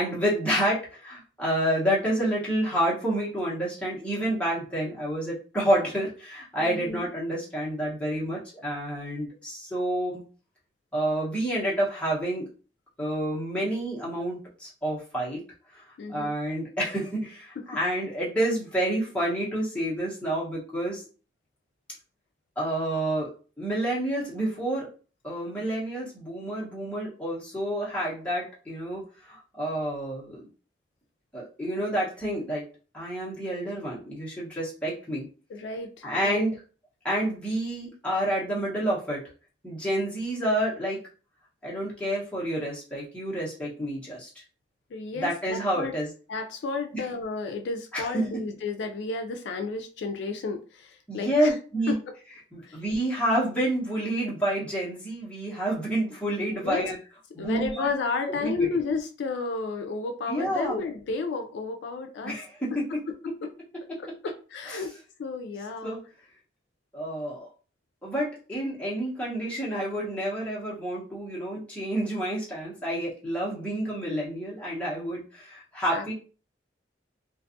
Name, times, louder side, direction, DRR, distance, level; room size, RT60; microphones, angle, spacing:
voice 1, 0.0-10.2 10.9-12.5 13.0-15.4 16.1-21.1 22.6-23.3 23.6-24.9 25.2-29.0 29.3-30.5 31.3-32.6 32.9-35.3 36.0-36.5 37.0-39.2 39.6-41.0 41.6-44.3 45.2-46.1 47.9-48.3 51.1-52.0 52.5-57.0 57.3-57.9 58.4-58.7 60.3-60.8 62.2-62.9 64.7-64.8 65.8-66.0 66.9-67.5 68.0-76.1, right 1 dB, 5° left, -7 dB, 0.8 m, -29 dB
voice 2, 6.6-7.1 16.0-16.3 35.5-36.5 44.9-45.9 46.3-51.6 51.9-52.1 52.6-52.8 56.6-56.9 57.4-62.4 63.4-63.5 64.0-64.9 65.2-66.0 75.9-76.1, left 4 dB, 70° left, 5 dB, 0.3 m, -32 dB
2.5 x 2.3 x 2.5 m, 0.37 s
head